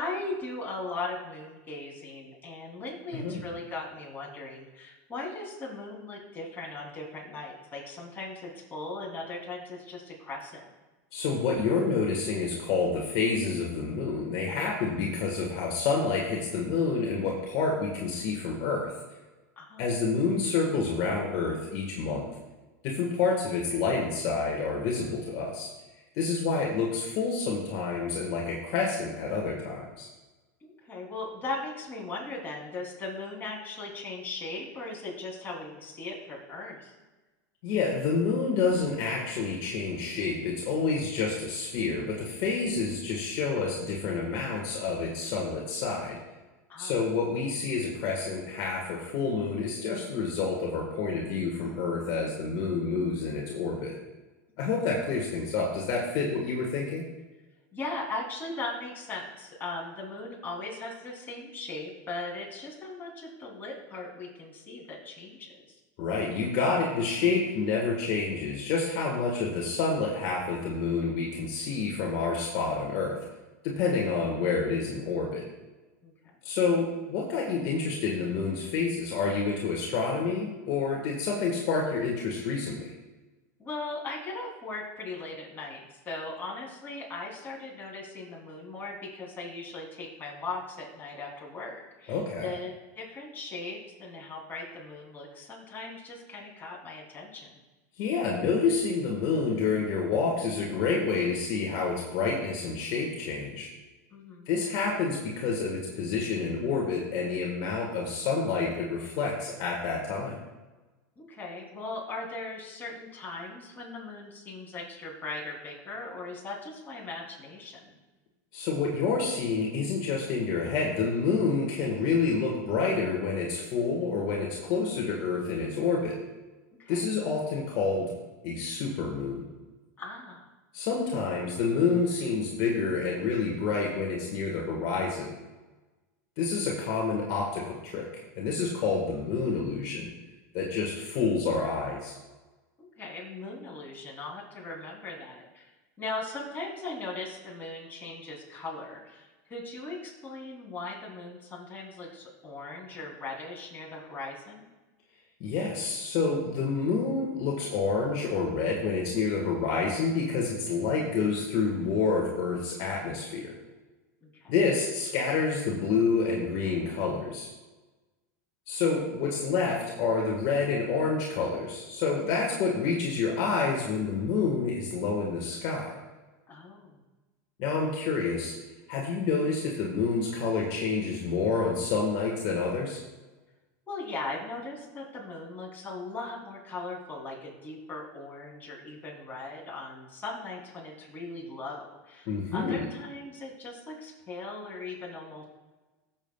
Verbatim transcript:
I do a lot of moon gazing, and lately it's Mhm. really got me wondering, why does the moon look different on different nights? Like sometimes it's full and other times it's just a crescent. So what you're noticing is called the phases of the moon. They happen because of how sunlight hits the moon and what part we can see from Earth. As the Oh, moon circles around Earth each month, different parts of its lighted side are visible to us. This is why it looks full sometimes and like a crescent at other times. okay. Well, that makes me wonder then, does the moon actually change shape or is it just how we see it from Earth? Yeah, the moon doesn't actually change shape. It's always just a sphere, but the phases just show us different amounts of its sunlit side. So what we see as a crescent, half, or full moon is just the result of our point of view from Earth as the moon moves in its orbit. I hope that clears things up. Does that fit what you were thinking? Yeah, actually, that makes sense. Um, the moon always has the same shape, but it's just how much of the lit part we can see that changes. Right, you got it. The shape never changes, just how much of the sunlit half of the moon we can see from our spot on Earth, depending on where it is in orbit. Okay. So, what got you interested in the moon's phases? Are you into astronomy, or did something spark your interest recently? Well, I get off work pretty late at night, so honestly, I started noticing the moon more because I usually take my walks at night after work. Okay. The different shapes and how bright the moon looks sometimes just kind of caught my attention. Yeah, noticing the moon during your walks is a great way to see how its brightness and shape change. Hmm. This happens because of its position in orbit and the amount of sunlight it reflects at that time. Okay, well, are there certain times when the moon seems extra bright or bigger, or is that just my imagination? So, what you're seeing isn't just in your head. The moon can really look brighter when it's full or when it's closer to Earth in its orbit. This Okay. is often called a supermoon. Ah, Sometimes the moon seems bigger and really bright when it's near the horizon. This is a common optical trick, and this is called the moon illusion that just fools our eyes. okay, moon illusion. I'll have to remember that. Now, sometimes I notice the moon changes color. Could you explain why the moon sometimes looks orange or reddish near the horizon? Yes, so the moon looks orange or red when it's near the horizon because its light goes through more of Earth's atmosphere. Okay. This scatters the blue and green colors. So what's left are the red and orange colors. So that's what reaches your eyes when the moon is low in the sky. Oh. Now I'm curious, have you noticed if the moon's color changes more on some nights than others? Well, yeah, I've noticed that the moon looks a lot more colorful, like a deeper orange or even red on some nights when it's really low. Other Hmm. times it just looks pale or even almost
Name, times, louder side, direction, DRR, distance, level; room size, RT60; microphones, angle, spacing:
voice 1, 0.0-10.7 19.6-19.9 30.6-36.9 46.7-47.0 57.7-65.8 76.0-76.1 83.6-97.5 104.1-104.5 111.2-117.9 126.8-127.1 130.0-130.5 142.8-145.7 146.0-154.7 164.2-164.5 176.5-177.0 183.9-195.4, left 3 dB, 20° left, -3 dB, 3.3 m, -39 dB
voice 2, 3.1-3.4 11.1-18.9 19.8-22.3 22.8-25.7 26.2-30.1 37.6-46.2 46.8-54.0 54.6-57.0 66.0-73.2 73.6-75.4 76.4-82.9 92.1-92.5 98.0-103.7 104.5-110.4 118.5-126.2 126.9-128.1 128.4-129.5 130.7-135.3 136.4-138.1 138.4-140.1 140.5-142.1 155.4-163.5 164.5-167.5 168.7-175.9 177.6-178.5 178.9-183.0 192.3-192.9, left 4 dB, 55° left, -2 dB, 1.7 m, -28 dB
15.5 x 7.4 x 2.4 m, 1.2 s
hypercardioid pair, 105°, 9 cm